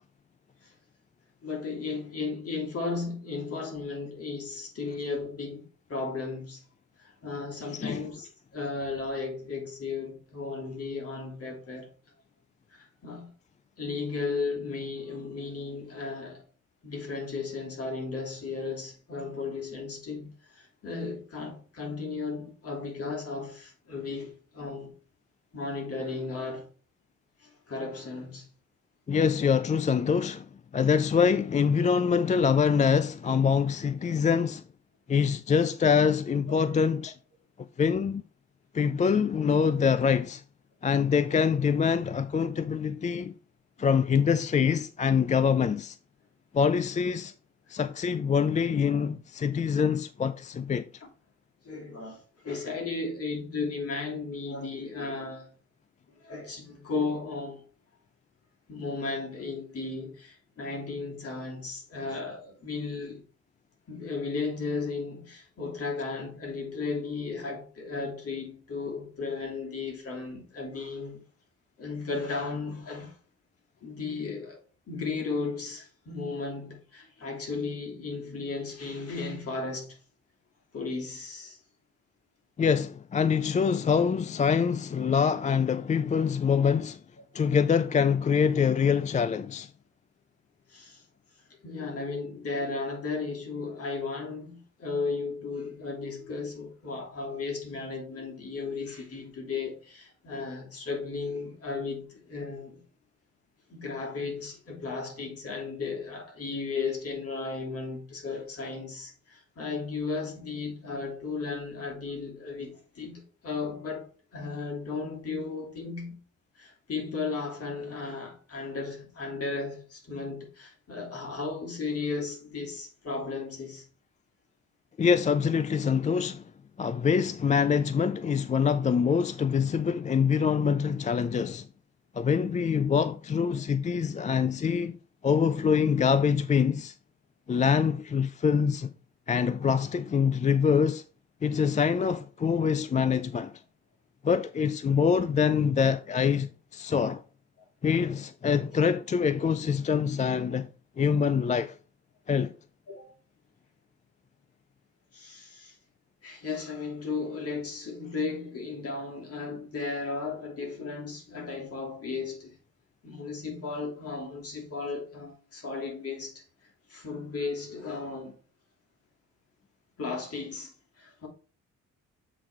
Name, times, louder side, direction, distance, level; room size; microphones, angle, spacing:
voice 1, 1.4-6.6 7.0-11.9 12.7-13.3 13.8-16.4 16.8-24.9 25.5-26.7 27.4-28.5 36.5-36.6 51.0-51.1 51.6-55.5 56.2-57.6 58.7-63.2 63.9-71.2 71.8-73.2 73.8-74.6 74.9-80.0 80.7-81.6 90.7-91.0 91.6-102.8 103.7-116.2 116.6-123.8 133.5-133.6 134.5-134.6 152.9-153.1 155.1-155.8 156.2-162.5 163.0-166.4 166.9-168.3 170.0-171.3, left 4 dB, 50° left, 2.9 m, -35 dB
voice 2, 7.7-8.1 29.1-34.6 35.1-37.1 37.8-38.2 38.7-40.4 40.8-43.3 43.8-46.0 46.5-47.3 47.7-50.9 82.6-87.0 87.3-89.7 125.0-126.4 126.8-131.7 132.1-135.0 135.2-136.9 137.5-138.9 139.3-141.0 141.4-143.5 144.2-147.2 147.8-150.7 151.0-151.8 152.3-152.5, left 6 dB, 25° left, 0.3 m, -25 dB
7.5 x 4.0 x 4.6 m
cardioid pair, 90°, 30 cm